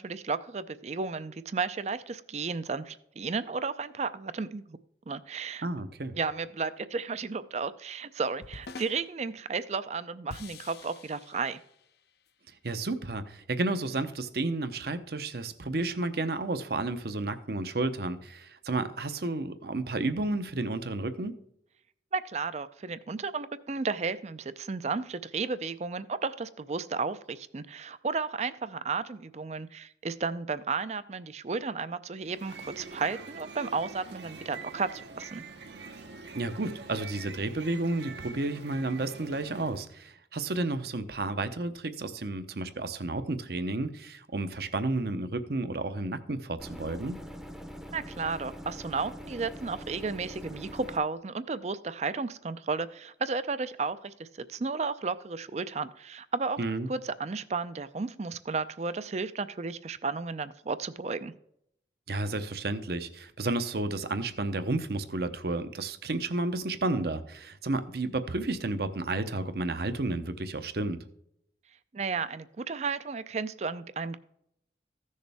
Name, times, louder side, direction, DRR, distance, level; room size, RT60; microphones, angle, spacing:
voice 1, 0.0-4.8 5.1-5.6 6.1-11.6 22.1-35.4 47.9-56.6 56.9-61.3 71.9-74.2, right 4 dB, 40° right, 13 dB, 0.4 m, -33 dB
voice 2, 5.6-6.2 12.6-21.4 36.3-47.1 56.6-56.9 62.1-71.0, right 2 dB, 60° right, 10 dB, 0.8 m, -32 dB
sound 1, 8.4-9.2 10.3-12.3, left 4 dB, 60° left, 0.6 m, -46 dB
sound 2, 32.2-39.8, right 4 dB, 75° right, 1.1 m, -45 dB
sound 3, 46.6-51.0, equal, 5° right, 0.7 m, -43 dB
15.0 x 6.5 x 3.5 m, 0.74 s
head